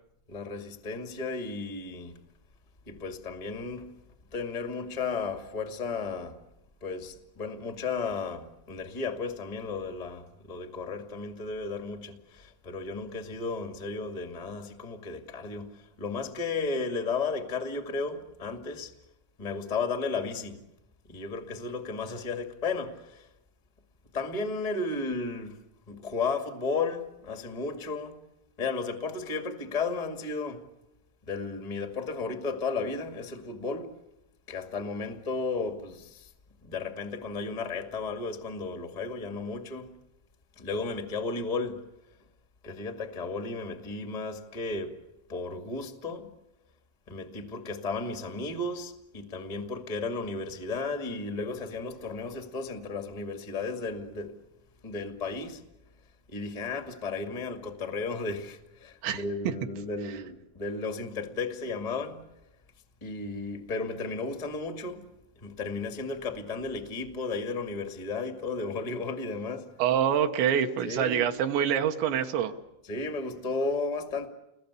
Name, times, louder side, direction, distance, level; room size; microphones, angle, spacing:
voice 1, 0.3-2.2 2.9-3.9 4.3-6.4 6.8-18.9 19.4-20.6 21.1-23.3 24.1-25.5 25.9-28.2 28.6-30.6 31.3-33.9 34.5-36.3 36.6-39.9 40.5-41.8 42.6-45.0 45.3-46.3 47.1-54.3 54.8-55.6 56.3-62.2 63.0-65.1 65.4-69.7 70.8-71.3 72.8-74.3, left 4 dB, 75° left, 0.3 m, -34 dB
voice 2, 69.8-72.5, right 9 dB, 75° right, 3.3 m, -26 dB
29.5 x 22.0 x 8.4 m
omnidirectional pair, 5.3 m